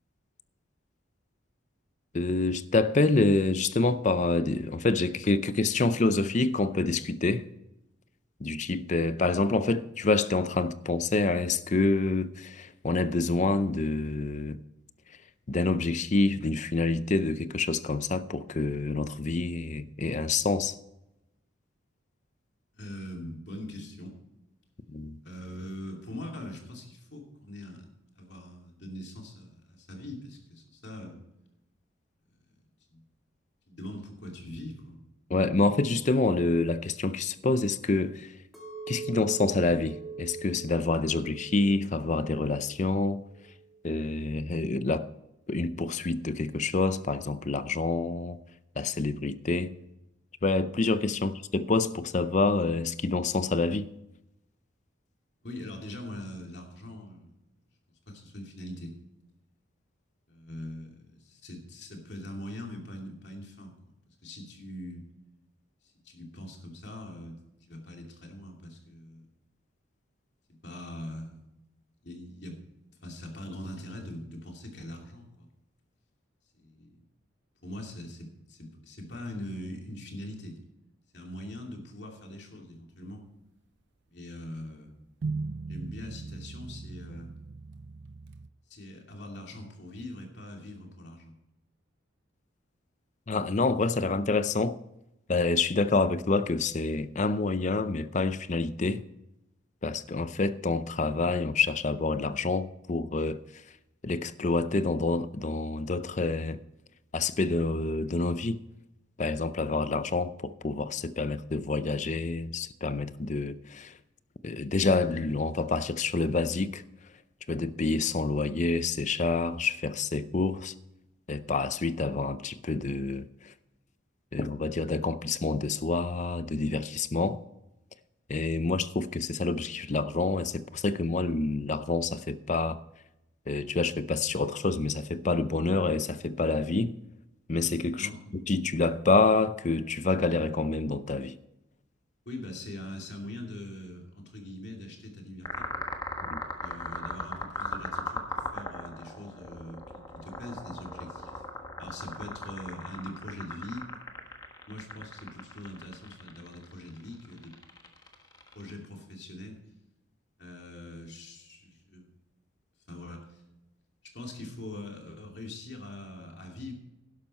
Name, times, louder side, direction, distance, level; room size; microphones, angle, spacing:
voice 1, 2.1-7.5 8.4-14.6 15.5-20.8 24.9-25.2 35.3-38.4 38.9-43.2 43.8-45.1 45.5-48.4 48.8-49.8 50.4-54.0 93.3-94.8 95.3-99.0 99.8-103.6 104.0-106.6 107.1-108.6 109.2-114.0 114.4-116.8 117.5-120.7 121.3-123.5 124.3-127.4 128.3-132.8 133.5-137.0 137.5-141.4 146.2-146.4, left 3 dB, 35° left, 0.5 m, -27 dB
voice 2, 22.7-24.2 25.2-27.9 28.2-31.2 32.9-33.0 33.7-35.0 55.4-57.3 58.1-59.0 60.3-65.0 65.8-67.4 67.7-69.3 70.5-71.4 72.0-72.6 73.0-75.5 76.5-77.0 77.6-80.6 81.1-83.2 84.1-84.9 85.7-87.3 88.7-91.4 137.9-138.2 142.3-145.7 146.6-151.4 151.8-153.9 154.7-157.6 158.5-159.6 160.4-162.1 162.9-163.4 164.0-166.7, left 1 dB, 60° left, 2.7 m, -42 dB
Chink clink, 38.5-42.8 43.3-43.9, right 5 dB, ahead, 2.3 m, -42 dB
sound 1, 85.2-88.5, right 4 dB, 60° right, 0.4 m, -38 dB
sound 2, 145.5-158.7, left 2 dB, 20° left, 1.3 m, -38 dB
12.0 x 11.0 x 4.3 m
head